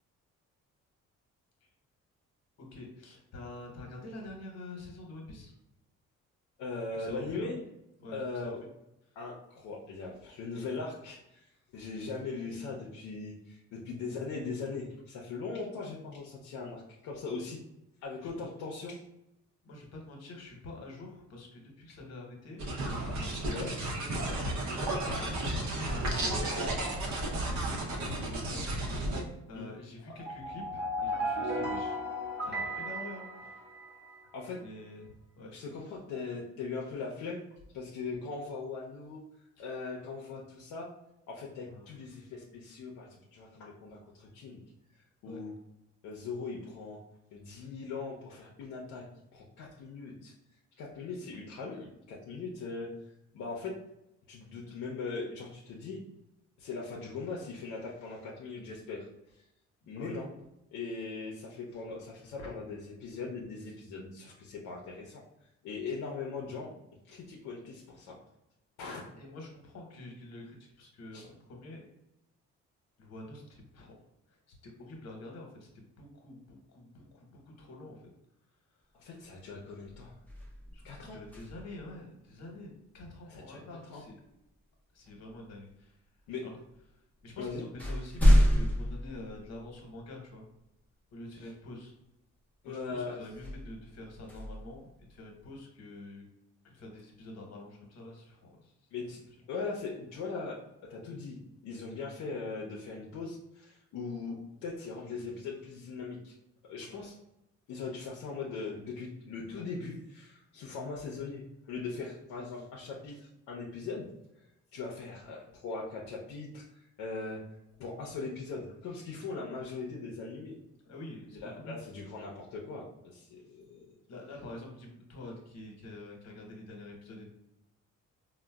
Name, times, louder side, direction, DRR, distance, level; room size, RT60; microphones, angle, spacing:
voice 1, 2.7-5.5 6.9-7.5 8.0-8.5 18.2-18.3 19.6-24.4 25.0-26.4 27.3-28.6 29.5-32.0 32.4-33.5 34.6-35.1 35.3-35.5 39.6-39.7 41.7-41.9 45.2-45.4 59.8-60.2 69.1-71.8 73.0-74.0 74.3-78.0 80.7-84.2 84.9-86.0 86.4-86.6 87.2-90.4 91.1-91.9 92.6-96.2 96.6-98.7 107.0-107.1 120.8-121.8 124.1-127.3, left 2 dB, 60° left, 1 dB, 0.9 m, -47 dB
voice 2, 6.6-7.6 8.1-8.6 9.2-17.6 18.0-19.0 23.5-23.7 25.1-25.5 29.5-29.7 30.1-30.2 34.3-34.6 35.5-37.4 37.7-39.2 39.6-40.9 41.3-44.6 45.2-45.5 46.0-47.0 47.3-49.0 49.3-50.3 50.8-52.9 53.3-53.8 54.3-56.0 56.6-59.1 59.4-59.5 59.9-60.3 60.7-65.2 65.6-66.8 67.0-68.2 68.8-69.0 71.1-71.3 78.9-80.2 80.8-81.2 83.2-83.6 83.9-84.0 86.3-86.4 87.4-87.6 91.4-91.5 92.6-93.2 98.9-99.2 99.5-100.6 100.9-106.3 106.7-107.1 107.7-114.1 114.7-117.4 117.8-120.6 121.3-123.9, left 4 dB, 85° left, -2 dB, 0.5 m, -40 dB
sound 1, 22.6-29.2, right 1 dB, 65° right, 0.7 m, -33 dB
sound 2, 30.2-34.2, equal, 35° right, 0.9 m, -35 dB
sound 3, 79.8-81.9 84.1-84.2 85.1-85.8 86.7-86.8 87.2-90.0 90.6-90.7 93.3-95.5, equal, 5° left, 0.5 m, -29 dB
3.7 x 2.1 x 2.2 m, 0.87 s
cardioid pair, 90°, 30 cm